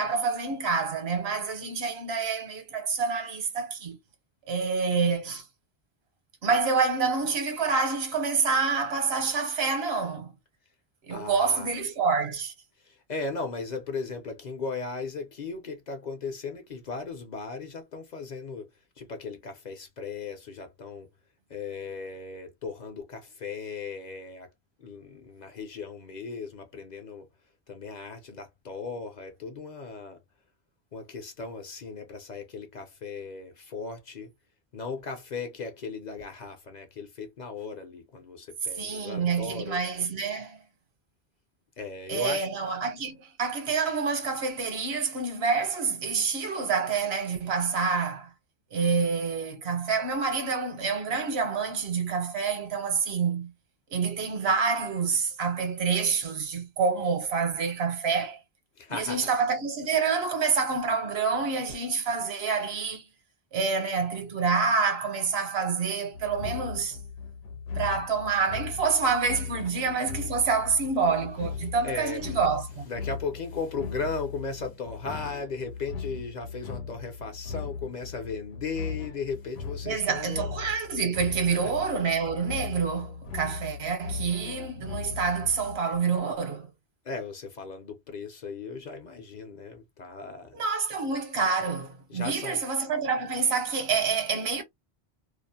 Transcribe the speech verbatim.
para fazer em casa, né? Mas a gente ainda é meio tradicionalista aqui. É... Mas eu ainda não tive coragem de começar a passar chafé, não. Eu gosto Ah, dele forte. é, não, mas é, por exemplo, aqui em Goiás, aqui, o que está acontecendo é que vários bares já estão fazendo, tipo aquele café expresso, já estão torrando o café é, na região mesmo, aprendendo também a arte da torra, é toda uma, uma questão assim, né, para sair aquele café forte, não o café que é aquele da garrafa, né, aquele feito na hora ali, quando você pega, já Sim, aquele torra. mais, né? É, eu É, acho. não, aqui, aqui tem algumas cafeterias com diversos estilos até, né, de passar é, café. O meu marido é um, é um grande amante de café, então, assim, ele tem vários apetrechos de como fazer café. E a gente estava até considerando começar a comprar o grão e a gente fazer ali, é, né, triturar, começar a fazer pelo menos para tomar, nem que fosse uma vez por dia, mas que fosse algo simbólico, de tanto que a gente gosta. Daqui a pouquinho compra o grão, começa a torrar, de repente já fez uma torrefação, começa a vender, e de repente vocês Exato, eu tô estão. quase, porque virou ouro, né? Ouro negro. O café aqui no estado de São Paulo virou ouro. É, você falando do preço aí, eu já imagino, né? Tá. Nossa, tá muito caro. Já Liter, são. se você for parar pra pensar que é, é, é meio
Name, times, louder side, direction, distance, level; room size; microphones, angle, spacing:
voice 1, 0.0-4.0 4.5-5.4 6.4-10.3 11.1-12.5 38.8-40.6 42.1-48.3 48.7-53.5 53.9-58.4 58.9-63.0 63.5-67.0 67.7-72.9 79.8-86.7 90.5-94.6, right 5 dB, 85° right, 1.1 m, -27 dB
voice 2, 11.1-11.7 12.8-18.7 19.0-21.1 21.5-24.5 24.8-27.3 27.7-30.2 30.9-34.3 34.7-39.8 41.8-42.5 58.8-59.3 71.8-72.2 72.9-80.5 81.4-81.7 87.0-90.6 92.1-92.6, left 4 dB, 50° left, 0.7 m, -37 dB
sound 1, 66.1-86.0, left 6 dB, 85° left, 0.9 m, -38 dB
2.4 x 2.0 x 2.7 m
omnidirectional pair, 1.0 m